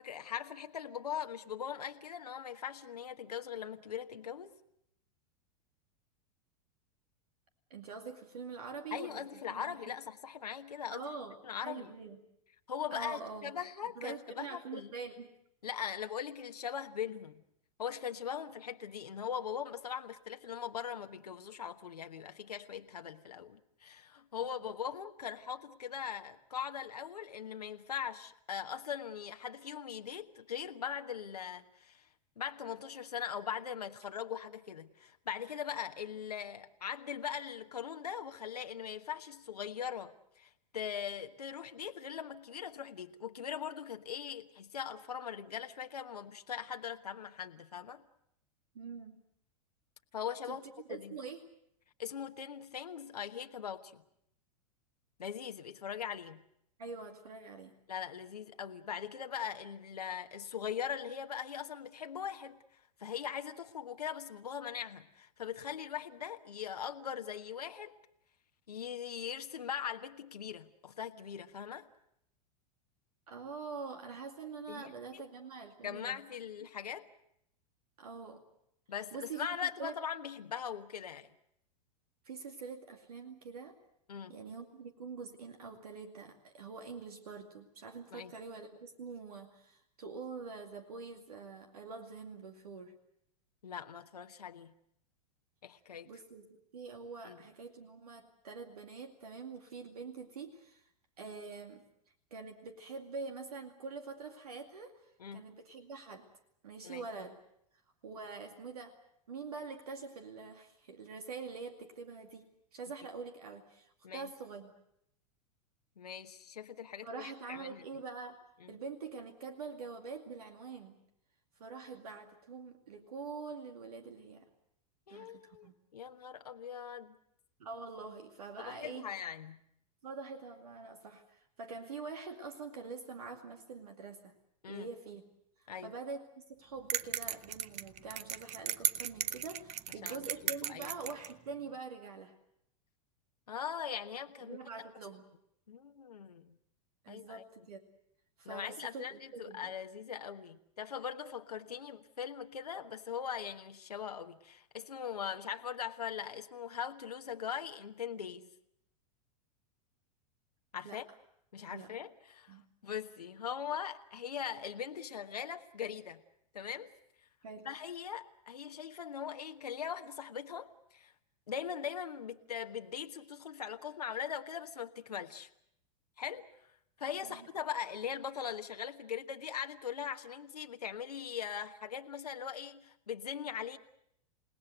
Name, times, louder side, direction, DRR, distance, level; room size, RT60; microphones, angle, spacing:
voice 1, 0.0-4.5 8.9-11.0 11.4-11.9 12.7-14.9 15.6-17.4 17.8-32.1 32.4-48.0 50.1-50.6 50.9-51.2 52.0-54.0 55.2-56.4 57.9-62.6 63.0-67.9 68.7-71.9 74.7-75.2 75.8-77.1 78.9-81.3 84.1-84.4 88.1-88.3 93.6-94.7 95.6-96.1 97.2-97.4 105.2-105.5 106.8-107.0 114.0-114.3 116.0-117.8 118.6-118.8 125.1-127.2 128.7-129.6 134.6-134.9 135.7-135.9 140.0-140.2 140.7-140.9 143.5-144.6 145.7-146.6 147.1-147.4 148.4-158.5 160.7-161.1 161.5-166.2 166.5-166.9 167.6-171.1 171.5-175.5 176.2-176.4 177.0-183.8, left 8 dB, 80° left, 6 dB, 1.3 m, -41 dB
voice 2, 7.7-10.0 10.9-12.2 12.9-13.5 14.0-15.3 24.4-24.7 48.7-49.2 50.5-50.6 50.9-51.4 56.8-57.7 73.3-76.2 78.0-78.4 79.1-79.5 79.8-79.9 82.2-83.8 84.3-92.9 96.0-100.9 101.2-101.8 102.3-106.3 106.6-107.4 108.0-109.0 109.3-114.7 117.0-118.4 118.7-121.0 121.6-124.5 125.1-125.7 127.6-129.1 130.0-134.3 134.7-135.2 135.6-142.3 144.4-145.3 147.0-147.8 148.4-149.7 160.8-161.0 161.7-161.9 162.5-162.7 167.4-167.7 177.2-177.5, right 4 dB, 75° right, 5 dB, 2.3 m, -45 dB
sound 1, 136.9-141.3, right 11 dB, 35° right, 0.9 m, -36 dB
28.0 x 19.0 x 8.0 m, 0.74 s
figure-of-eight pair, 95°, 20 cm